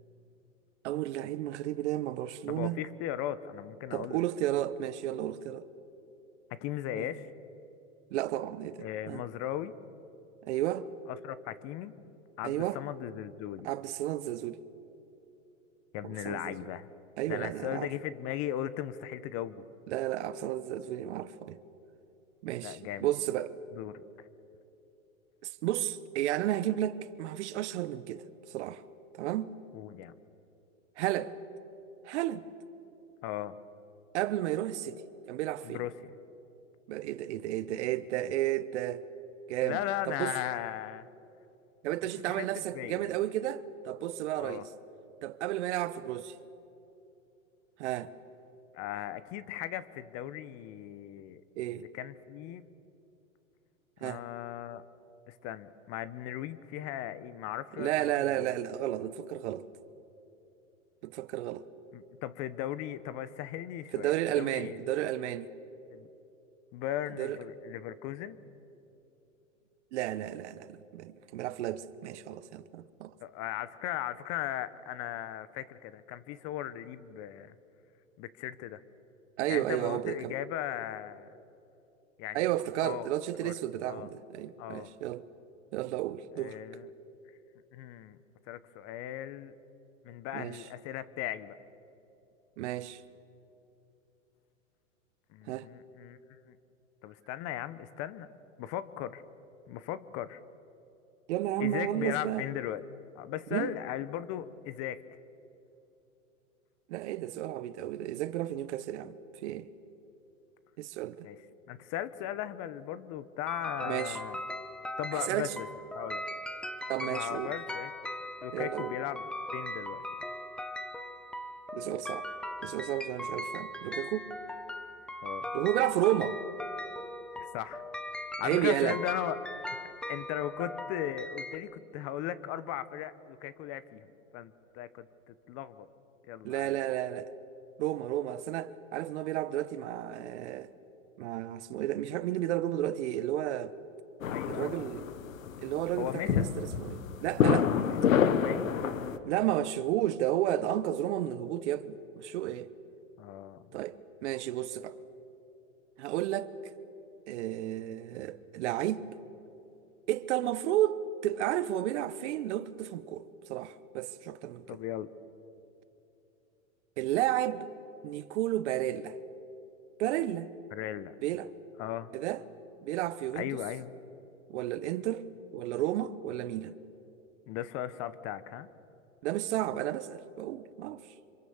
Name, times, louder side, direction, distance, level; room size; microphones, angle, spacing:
voice 1, 0.8-2.8 3.9-5.6 7.0-7.1 8.1-9.2 10.4-10.9 12.4-12.8 13.6-14.6 16.0-16.6 17.2-17.9 19.9-21.6 22.4-23.5 25.4-28.2 28.5-28.8 29.1-29.6 31.0-31.3 32.0-32.5 34.1-35.0 35.3-35.8 36.9-39.0 39.5-40.3 41.8-44.7 45.2-46.3 47.8-48.1 51.6-51.9 54.0-54.2 57.7-59.6 61.0-61.7 63.9-65.5 67.2-67.4 69.9-73.1 79.4-80.3 82.3-85.2 85.7-86.6 90.3-90.6 92.6-93.0 95.5-95.7 101.3-102.4 103.5-103.7 106.9-109.1 109.4-109.7 110.8-111.3 113.8-114.2 115.1-115.6 116.9-117.5 118.5-118.9 121.7-122.3 122.6-124.3 125.5-126.4 128.4-129.0 136.4-137.3 137.8-140.7 141.2-143.7 144.5-145.0 145.6-147.7 149.2-152.7 153.7-154.9 156.0-156.5 157.3-159.1 160.1-163.2 163.5-164.6 167.0-167.7 168.0-169.2 170.0-170.5 171.2-171.5 172.1-172.4 172.8-173.6 174.5-175.3 175.5-176.7 179.2-181.0, right 13 dB, 60° right, 1.2 m, -32 dB
voice 2, 2.5-4.2 6.5-7.3 8.8-9.7 11.1-11.9 12.4-13.7 15.9-16.9 17.3-19.6 22.6-23.1 23.7-24.0 29.7-30.1 33.2-33.6 35.6-36.1 39.6-41.1 42.3-43.1 44.4-44.6 48.7-51.4 51.7-52.6 54.0-54.8 55.3-58.5 61.9-64.8 65.9-66.1 66.7-68.4 73.2-77.5 78.2-78.8 79.5-81.3 82.2-82.5 82.8-83.1 83.4-83.5 83.8-84.1 84.6-84.9 86.3-86.9 87.7-88.2 88.5-89.5 90.0-91.6 95.3-96.2 96.5-96.6 97.0-98.3 98.6-99.2 99.7-100.4 101.6-102.8 103.2-105.0 111.2-111.4 111.7-114.4 115.0-115.7 115.9-116.2 117.0-117.9 118.4-119.2 119.5-120.0 125.2-125.5 127.4-127.8 128.4-129.6 130.1-134.1 134.3-135.9 136.3-136.7 144.3-144.9 146.0-146.5 147.8-148.7 153.2-153.7 164.7-165.1 170.7-171.1 171.8-172.1 173.4-174.0 177.5-178.7, left 12 dB, 40° left, 1.1 m, -37 dB
sound 1, 113.5-131.6, left 1 dB, ahead, 0.9 m, -39 dB
sound 2, 144.2-149.2, left 8 dB, 80° left, 1.5 m, -28 dB
26.0 x 26.0 x 7.2 m
hypercardioid pair, 125°, 40 cm